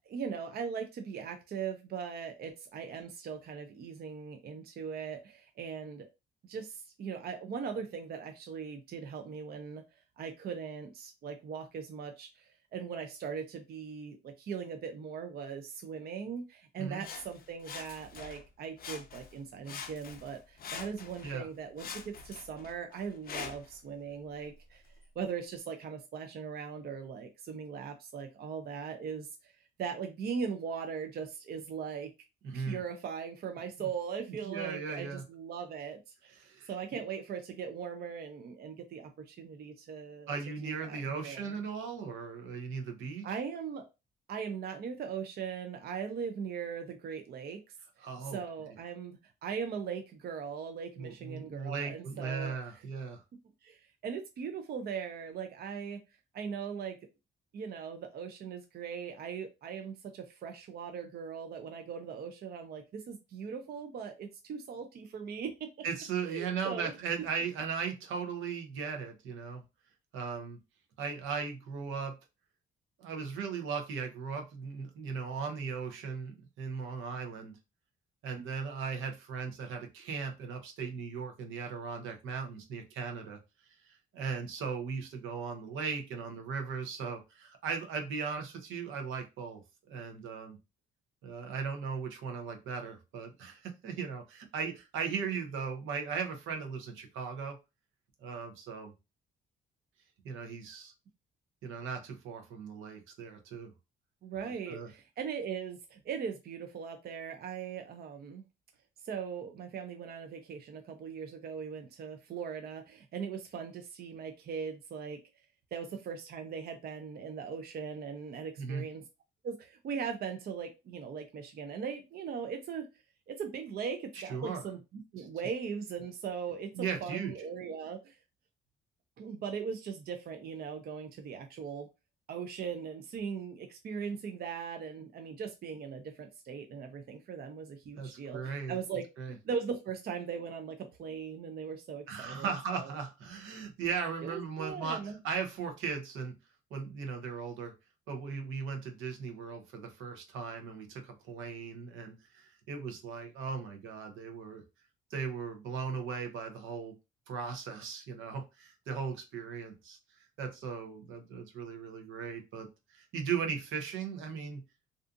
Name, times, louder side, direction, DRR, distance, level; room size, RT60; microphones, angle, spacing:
voice 1, 0.1-6.1 6.4-9.8 10.2-24.8 25.2-29.5 29.8-32.1 32.5-40.3 40.6-41.6 43.2-43.9 44.3-47.6 48.0-48.1 48.3-52.5 53.6-56.0 56.3-57.0 57.5-65.7 66.2-66.9 104.2-108.4 109.0-115.2 115.7-119.0 119.4-122.9 123.3-124.8 125.1-128.2 129.2-131.9 132.3-142.9 144.2-145.2, right 6 dB, 50° right, 5 dB, 0.5 m, -39 dB
Sawing, 17.0-18.5 18.8-19.4 19.6-21.4 21.8-23.8 24.4-24.5, left 6 dB, 50° left, 0.5 m, -44 dB
voice 2, 32.4-32.8 33.8-33.9 34.4-35.2 36.4-37.0 40.3-43.4 48.0-48.4 51.0-53.2 65.8-69.6 70.1-70.6 71.0-72.2 73.0-77.6 78.2-83.4 83.8-89.6 89.9-90.6 91.2-97.6 98.2-98.9 100.2-100.9 101.6-103.7 104.4-104.9 118.6-118.8 124.3-124.6 125.2-125.3 126.7-127.3 138.0-138.8 139.2-139.3 142.1-146.4 146.7-147.7 148.1-154.6 155.1-157.0 157.3-160.0 160.4-164.6, right 6 dB, 80° right, 5 dB, 0.7 m, -38 dB
2.6 x 2.4 x 2.4 m, 0.26 s
cardioid pair, 90°, 20 cm